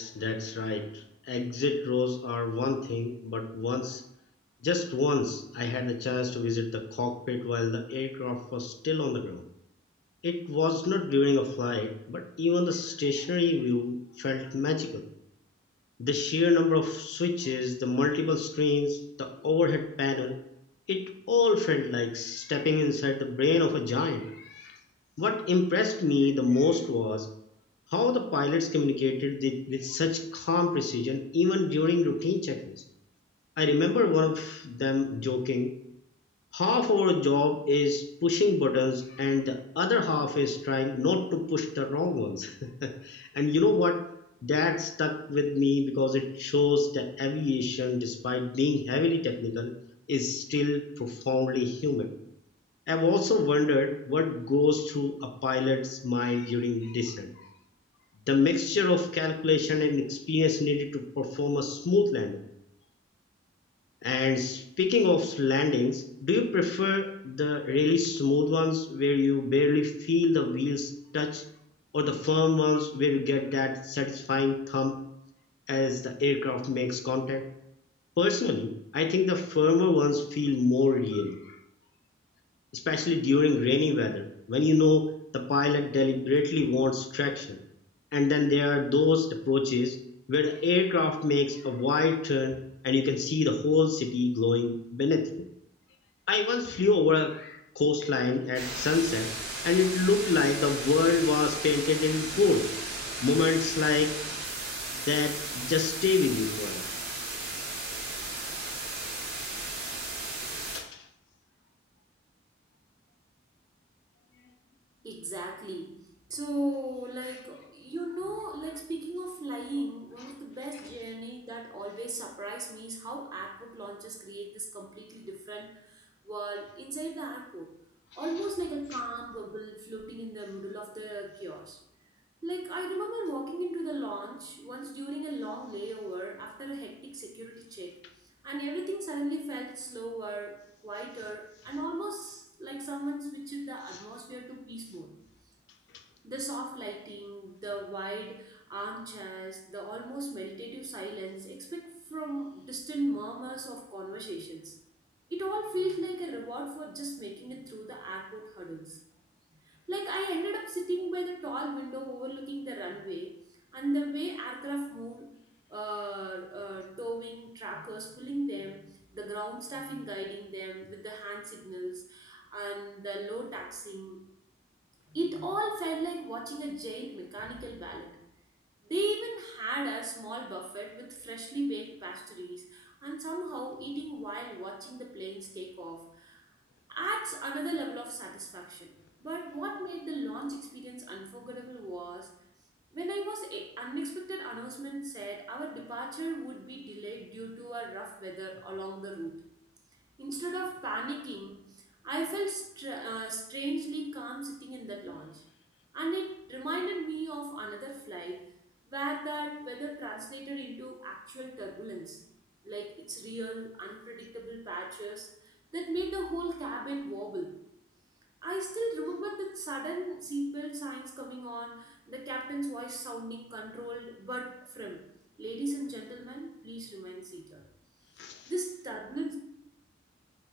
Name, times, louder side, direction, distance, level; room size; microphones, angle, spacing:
voice 1, 0.0-4.0 4.6-9.4 10.2-15.0 16.0-20.4 20.9-24.8 25.2-27.3 27.9-32.8 33.6-35.7 36.5-44.0 44.4-49.7 50.1-52.1 52.9-57.5 58.3-62.4 64.0-71.4 71.9-75.0 75.7-77.4 78.2-81.6 82.7-87.6 88.1-90.0 90.3-95.5 96.3-99.3 99.6-102.7 103.2-104.2 104.9-106.9 109.9-110.0 110.7-111.0 228.2-228.4, left 4 dB, 65° left, 0.3 m, -26 dB
sound 1, 98.5-110.8, right 2 dB, 60° right, 0.8 m, -35 dB
voice 2, 115.0-127.7 128.2-131.8 132.4-138.0 138.4-145.2 146.2-154.8 155.3-159.0 159.7-163.3 163.7-165.3 165.7-174.2 175.1-178.2 178.8-186.4 186.9-192.3 192.9-199.4 200.2-201.8 202.0-205.4 205.9-208.4 208.9-212.2 212.6-217.6 218.4-225.1 225.4-227.6 228.5-229.4, right 1 dB, 20° right, 0.4 m, -37 dB
4.4 x 2.1 x 2.7 m
head